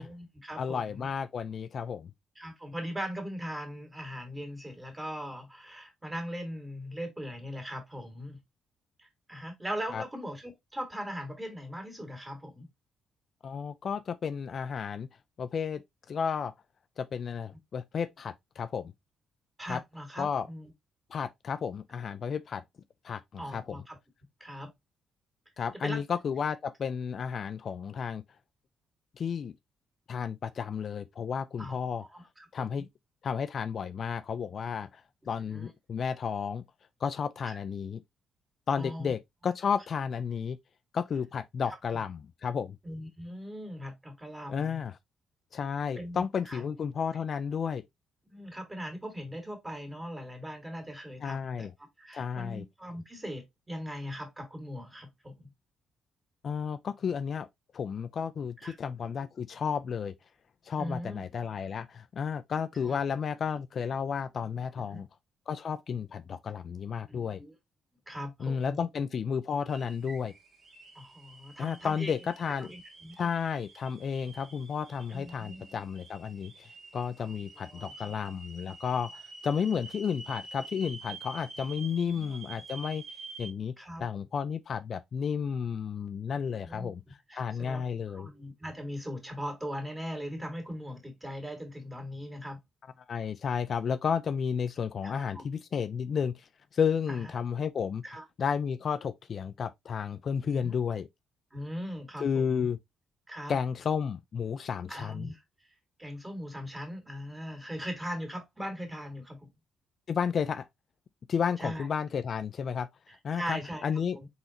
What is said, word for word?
อืม ครับอร่อยผม มากวันนี้ครับผม ครับผม พอดีบ้านก็เพิ่งทานอาหารเย็นเสร็จ แล้วก็มานั่งเล่นเรื่อยเปื่อยนี่แหละครับผม อะฮะ แล้ว แล้ว ครแับ ล้วคุณหมวกชอบ ชอบทานอาหารประเภทไหนมากที่สุดอะครับผม? อ๋อ ก็จะเป็นอาหารประเภท ก็จะเป็น อะไร ประเภทผัดครับผม ผครัับ กดเหรอครั็บ? อืม ผัดครับผม อาหารประเภทผัด ผักออ๋อ ะครับผม ครับผม ครับ ครับ จะเอปั็นนลักี้ษก็ณะ คือว่าจะเป็นอาหารของทาง ที่ทานประจำเลย เพราะว่าคุอ๋อ ณพ่อทครับผำให้ ม ทำให้ทานบ่อยมาก เขาบอกว่าตอนอืม คุณแม่ท้องก็ชอบทานอันนี้ ตออน๋อ เด็ก ๆ ก็ชอบทานอันนี้ ก็คือผัดดอกกะหลครับผม ่ำครับผม อืม ผัดดอกกะหล่อา ำ ใช่ เป็นต้องเป็นอฝาีหารมือคุณพ่อเท่านั้นด้วย อืม ครับ เป็นอาหารที่พบเห็นได้ทั่วไปเนาะ หลาย ๆ บ้านก็น่าจะเคยใช่ ทำ แต่ว่าใชมันมี่ ความพิเศษยังไงอะครับกับคุณหมวกครับผม? เออ ก็คืออันเนี้ย ผมก็คือทคี่รับ จำความได้ คือชอบเลย ชออืบมาแต่ไหนม แต่ไรแล้ว อา ก็คือว่า แล้วแม่ก็เคยเล่าว่าตอนแม่ทอื้อฮองึ ก็ชอบกินผัดดอกกะหล่ำนี้มากด้วย อืม ครับอืม ผม แล้วต้องเป็นฝีมือพ่อเท่านั้นด้วย อ๋อ ทอา ำ ทตอนำเอเด็กก็ทงใช่ไหมาน ครับ อันนี้? ใช่ ทำเองครับ คุณพ่อทอืำให้ทานประจำเลยครับอันนี้ ก็จะมีผัดอ๋อ ดอกกะหล่ำ แล้วก็จะไม่เหมือนที่อื่นผัดครับ ที่อื่นผัดเขาอาจจะไม่นิ่ม อาจจะไม่อย่างงี้ ครแตั่บ ของพ่อนี่ผัดแบบนิ่ม นั่นเลยอืม ครับผม ทานงแสดง่าว่าคยุณพ่อเลย นี่น่าจะมีสูตรเฉพาะตัวแน่ ๆ เลย ที่ทำให้คุณหมวกติดใจได้จนถึงตอนนี้นะครับ ใช่ ใช่ครับ แล้วก็จะมีในส่วนของอาหารที่พิเศษนิดหนึ่ง ซึ่งอะฮะ ทำให้ผมครับ ได้มีข้อถกเถียงกับทางเพื่อน ๆ ด้วย อืม ครคับือ ผม ครับ แกงส้มหมูสามอา ชั้น แกงส้มหมูสามชั้น อา เคย เคยทานอยู่ครับ บ้านเคยทานอยู่ครับผม ที่บ้านเคยทาน ที่บ้านใชของคุณ่ บ้านเคยทานใช่ไหมครับ? อา ใช่ ครับ ใช่อันนครับี้ ผม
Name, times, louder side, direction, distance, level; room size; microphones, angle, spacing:
voice 1, 0.0-1.1 2.4-8.4 9.0-12.7 19.6-20.7 23.4-24.0 24.4-24.7 25.8-26.0 31.6-32.8 35.2-35.7 37.4-37.6 38.8-39.1 42.8-44.9 45.9-46.7 48.3-51.7 52.0-55.5 58.6-58.8 60.8-61.2 62.8-63.0 64.8-65.0 67.1-67.5 68.1-68.9 70.9-72.1 72.6-73.3 75.1-75.7 77.2-78.1 79.7-79.8 81.9-82.4 83.8-84.0 86.3-86.9 87.3-87.8 88.1-92.6 95.0-95.4 97.1-97.3 98.0-98.3 100.4-100.8 101.5-102.7 103.3-103.6 104.9-109.5 111.6-111.9 113.1-114.3, equal, 15° right, 2.0 m, -40 dB
voice 2, 0.6-2.1 9.9-10.0 13.4-15.1 15.4-16.5 17.0-18.9 19.7-19.8 20.2-20.5 21.1-22.6 23.0-23.8 25.6-28.2 29.2-29.5 30.1-32.0 32.5-32.9 33.2-35.0 35.3-36.6 37.0-38.0 38.7-40.6 40.9-42.8 44.5-44.9 45.5-47.8 51.2-51.7 52.1-52.6 56.4-57.5 57.7-60.1 60.6-65.1 65.5-67.4 68.4-70.3 71.6-72.7 73.2-83.0 83.4-83.7 84.0-87.0 87.3-88.3 93.1-98.0 98.4-101.1 102.2-102.8 103.5-105.3 110.1-110.7 111.3-112.9 113.2-114.2, left 6 dB, 50° left, 0.3 m, -32 dB
sound 1, 69.7-83.5, right 3 dB, 45° right, 1.4 m, -48 dB
4.0 x 3.9 x 2.8 m
cardioid pair, 90°, 0 cm